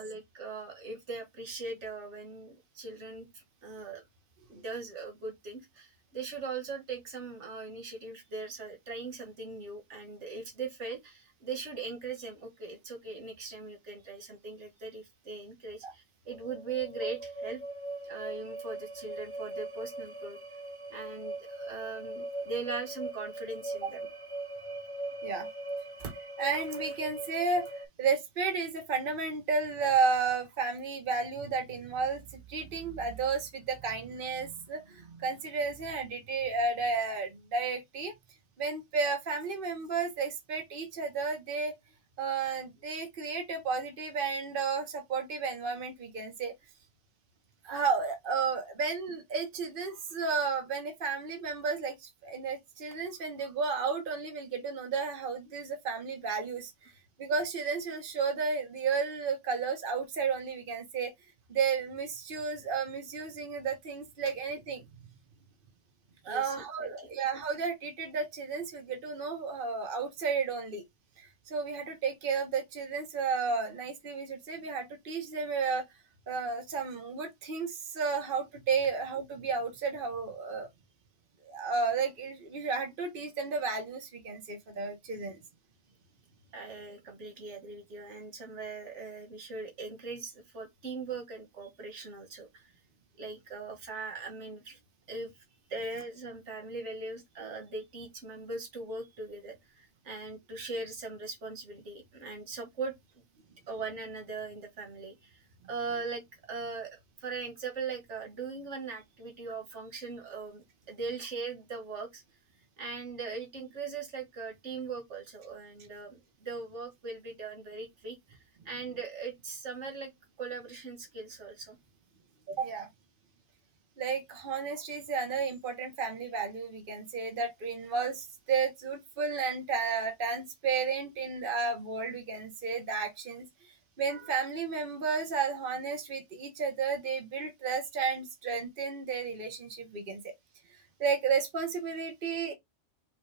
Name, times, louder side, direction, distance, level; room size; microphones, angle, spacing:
voice 1, 0.0-4.1 4.5-17.6 18.0-20.4 20.9-24.1 66.2-67.1 86.5-92.7 93.2-94.8 95.1-95.3 95.7-103.2 103.7-105.4 105.7-112.2 112.8-118.4 118.6-120.1 120.4-121.8, right 4 dB, 90° right, 1.7 m, -40 dB
sound 1, 16.3-27.9, right 2 dB, 30° right, 0.7 m, -40 dB
voice 2, 26.4-27.7 28.0-38.2 38.6-41.7 42.2-46.5 47.6-56.7 57.2-61.1 61.5-64.8 66.2-70.8 71.5-75.8 76.3-80.7 81.5-85.4 122.5-122.9 124.0-133.5 134.0-140.2 141.0-142.5, right 5 dB, 50° right, 1.2 m, -32 dB
5.7 x 2.4 x 3.3 m
omnidirectional pair, 1.2 m